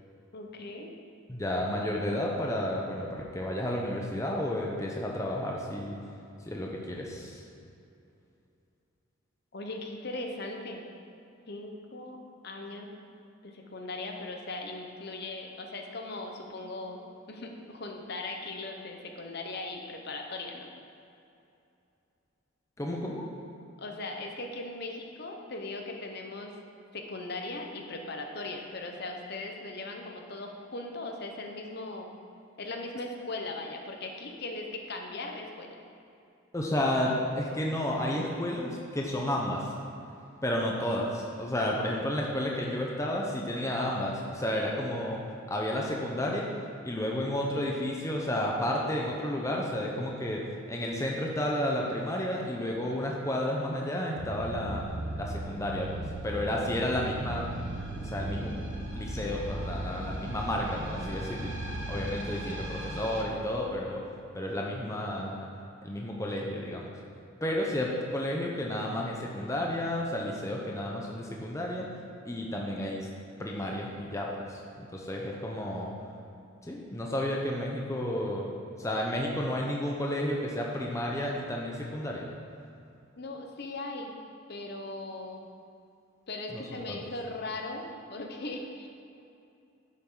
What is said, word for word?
Ok. ya mayor de edad para, bueno, para que vayas a la universidad o empieces a trabajar si, si es lo que quieres. Oye, qué interesante. Cinco años de secundaria, pero o sea, incluye, o sea, es como, supongo, juntar aquí los de secundaria y preparatoria, ¿no? ¿Cómo, cómo? O sea, es que aquí en México te digo que tenemos secundaria y preparatoria, pero o sea, ustedes lo llevan como todo junto, o sea, es el mismo, es la misma escuela, vaya, porque aquí tienes que cambiar de escuela. O sea, es que no, hay escuelas que son ambas, pero no todas. O sea, por ejemplo, en la escuela que yo estaba sí tenía ambas. O sea, era como, había la secundaria y luego en otro edificio, o sea, aparte, en otro lugar, o sea, es como que en el centro estaba la, la primaria y luego unas cuadras más allá estaba la, la secundaria, pues. Pero era así, era la misma, o sea, el mismo liceo, pues, la, la- la misma marca, por así decirlo. Obviamente distintos profesores y todo, pero, pero es la misma, el mismo colegio, digamos. Pero sí hay colegios que nada más es secundaria, o sea, liceos que nada más son de secundaria, y también hay primarias y ya, pues. Entonces es como, sí, no sabía que en México, o sea, en México no hay ningún colegio que sea primaria y también secundaria. No, sí hay, pero, pero es No que se son me hizo tantos. raro porque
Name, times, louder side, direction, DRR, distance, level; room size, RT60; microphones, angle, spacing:
voice 1, 0.3-0.9 9.5-10.8 11.5-12.2 12.4-12.9 13.4-17.0 17.3-20.7 23.8-26.5 26.9-32.1 32.6-35.8 83.2-84.1 84.5-85.5 86.3-88.9, left 2 dB, 50° left, 3 dB, 0.9 m, -39 dB
voice 2, 1.3-6.0 6.5-7.4 22.8-23.2 36.5-39.7 40.4-45.2 45.5-46.5 46.8-50.4 50.7-54.8 55.1-57.5 58.0-58.5 58.9-61.5 61.9-64.0 64.3-65.5 65.8-66.9 67.4-71.9 72.2-73.1 73.4-75.9 76.6-78.5 78.8-82.3 86.5-86.6 86.9-87.0, left 1 dB, 15° left, -1 dB, 0.7 m, -31 dB
sound 1, 54.2-63.2, right 1 dB, 65° right, 1.3 m, -37 dB
10.5 x 7.5 x 3.8 m, 2.6 s
head